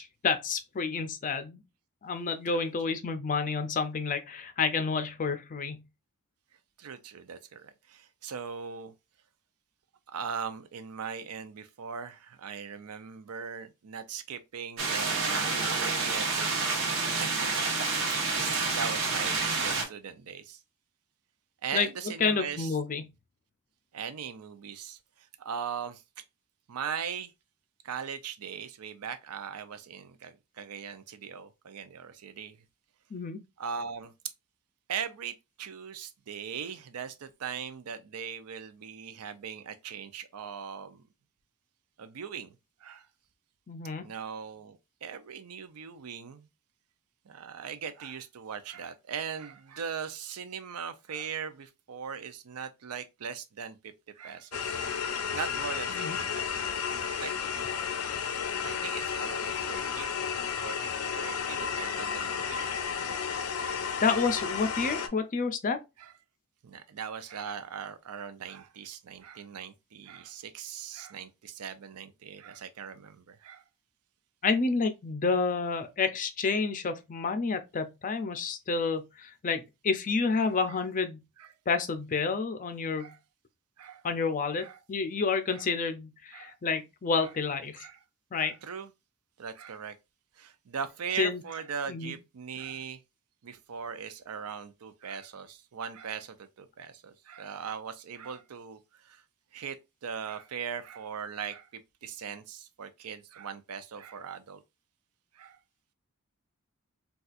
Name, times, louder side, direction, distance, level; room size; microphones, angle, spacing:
voice 1, 0.0-1.6 2.0-5.8 21.7-21.9 22.2-23.0 33.1-33.4 43.7-44.0 55.9-56.2 64.0-65.8 74.4-81.2 81.7-83.1 84.0-87.9 88.3-88.5 91.2-91.4 91.9-92.1, left 4 dB, 35° left, 0.4 m, -29 dB
voice 2, 6.8-8.9 10.1-16.7 17.1-17.5 18.1-20.6 21.6-22.7 23.9-25.0 25.4-26.0 26.7-27.3 27.8-32.6 33.6-34.1 34.9-41.0 42.0-42.6 42.8-43.1 44.0-46.5 47.3-55.0 55.3-56.7 57.0-57.3 58.6-60.1 60.5-60.8 61.2-62.8 63.6-63.8 66.0-66.1 66.6-73.6 80.4-80.8 81.4-81.5 83.0-83.2 83.8-84.0 84.6-84.8 85.5-85.6 86.3-86.6 87.2-87.3 87.8-88.0 88.3-88.9 89.4-90.0 90.4-93.0 93.4-99.2 99.5-99.8 100.0-104.6 105.3-105.6, right 7 dB, 85° right, 0.5 m, -40 dB
sound 1, 14.8-19.9, right 4 dB, 60° right, 1.0 m, -28 dB
sound 2, 54.5-65.1, left 7 dB, 85° left, 0.5 m, -32 dB
4.0 x 2.3 x 2.4 m
head